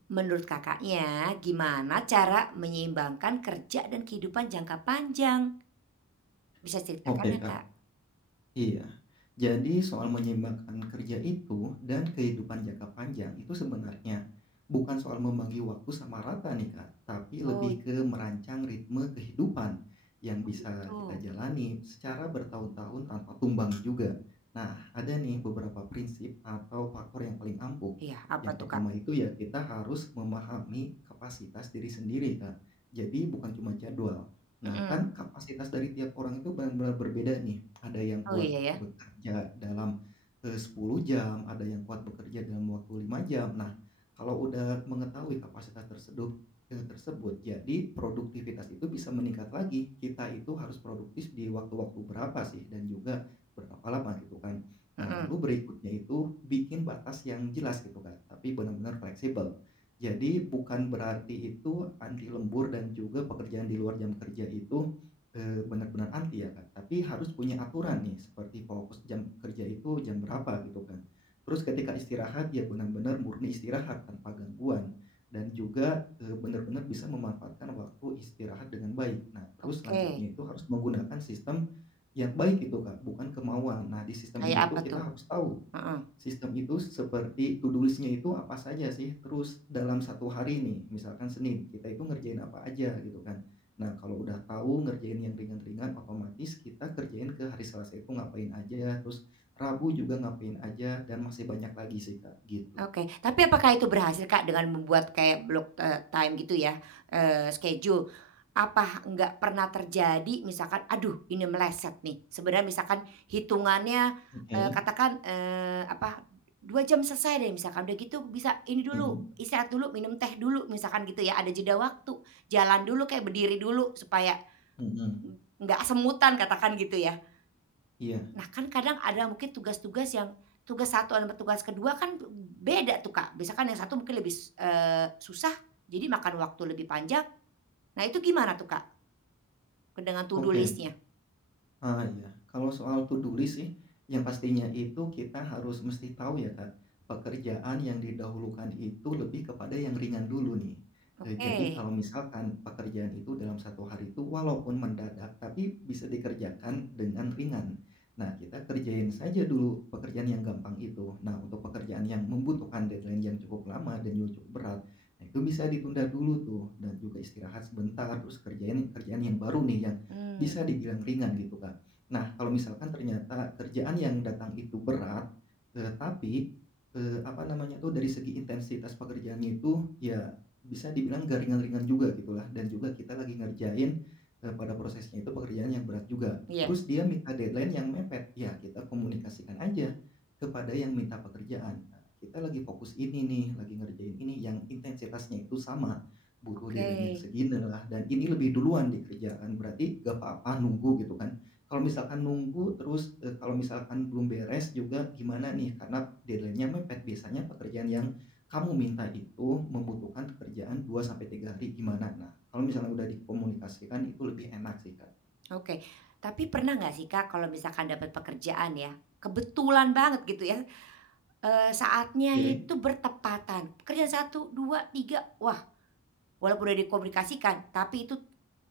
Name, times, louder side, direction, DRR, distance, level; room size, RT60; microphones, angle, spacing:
voice 1, 0.1-5.5 6.6-7.6 17.5-17.7 20.9-21.2 28.0-28.8 34.6-35.0 38.3-38.8 55.0-55.3 79.9-80.2 84.4-85.0 85.7-86.0 102.8-108.3 108.6-113.0 113.3-114.1 114.5-114.7 115.0-116.2 116.6-119.1 119.5-122.2 122.5-124.4 125.2-127.2 128.4-130.3 130.7-135.6 135.9-137.2 138.0-138.8 140.0-140.9 151.4-151.8 170.1-170.6 186.5-186.7 196.8-197.2 215.5-219.0 219.2-221.0 221.4-222.9 223.2-225.6 226.4-228.2, right 7 dB, 75° right, 12 dB, 0.3 m, -29 dB
voice 2, 7.1-7.5 8.6-8.9 9.4-14.2 14.7-19.8 20.2-24.1 24.5-27.9 28.4-30.9 31.2-32.5 32.9-34.2 34.6-38.5 38.7-38.9 39.2-39.9 40.4-43.7 44.2-46.3 46.7-49.9 50.2-53.2 53.8-54.6 55.0-58.1 58.4-59.5 60.0-64.9 65.3-66.5 66.9-68.2 68.7-71.0 71.5-74.9 75.3-81.6 82.2-84.6 84.9-85.6 86.2-93.4 93.8-96.5 96.8-99.2 99.6-102.6 114.5-114.8 118.9-119.2 124.8-125.2 128.0-128.3 140.4-140.7 141.8-143.7 144.1-146.7 147.2-150.7 151.2-152.5 152.8-157.8 158.2-159.8 160.0-161.5 161.7-164.8 165.2-169.9 170.4-171.7 172.1-175.2 175.7-176.4 176.9-180.3 180.6-183.9 184.4-186.4 186.6-188.5 188.9-189.9 190.5-191.1 191.3-191.8 192.3-196.0 196.4-201.3 201.7-208.1 208.5-214.7 222.3-222.6, left 1 dB, 25° left, 3 dB, 0.5 m, -34 dB
2.8 x 2.1 x 3.4 m, 0.39 s
head